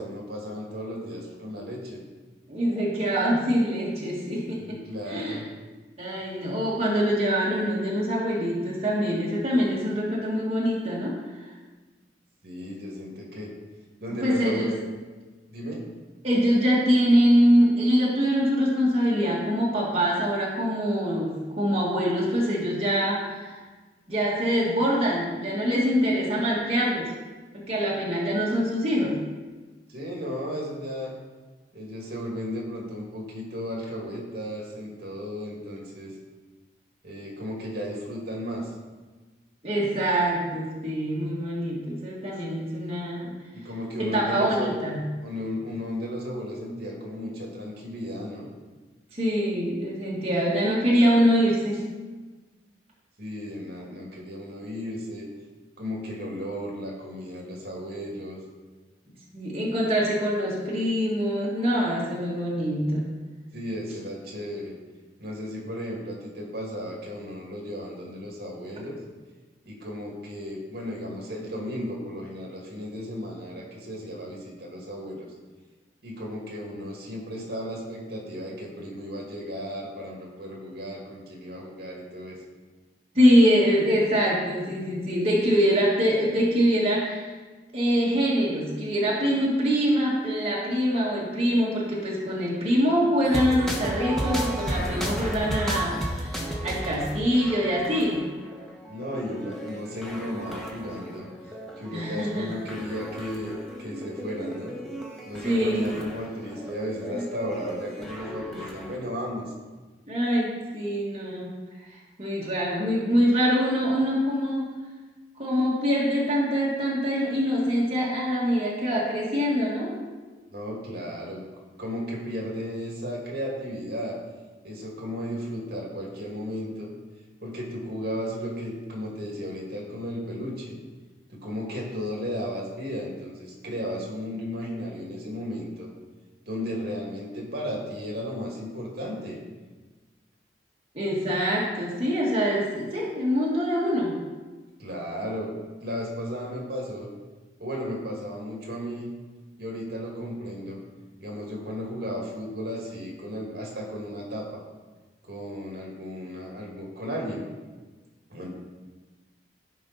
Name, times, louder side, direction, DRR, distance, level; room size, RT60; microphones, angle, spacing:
voice 1, 0.0-2.0 4.6-5.4 12.4-13.5 14.0-14.8 15.5-15.8 29.9-31.1 31.7-36.1 37.0-38.7 43.5-44.9 45.2-48.5 53.2-55.3 55.8-58.4 63.5-64.7 65.2-69.0 69.7-75.3 76.0-82.4 98.9-101.3 101.8-104.7 105.3-109.5 120.5-121.4 121.8-124.2 124.6-126.9 127.4-130.7 131.3-135.9 136.5-139.4 144.8-147.1 147.6-149.1 149.6-150.8 151.2-154.6 155.2-157.4 158.3-158.5, equal, 60° right, -1 dB, 2.3 m, -34 dB
voice 2, 2.5-4.8 5.1-5.4 6.0-11.4 14.2-14.7 16.2-23.6 24.1-27.1 27.5-29.2 39.6-43.3 44.0-45.1 49.1-51.9 59.3-63.1 83.1-87.3 87.7-98.2 101.9-102.5 105.4-106.0 107.1-107.2 110.1-111.6 111.9-114.8 115.4-120.0 140.9-144.2, equal, 35° right, -6 dB, 1.8 m, -24 dB
sound 1, 93.2-109.0, equal, ahead, 1.5 m, -34 dB
15.0 x 5.3 x 4.1 m, 1.3 s
head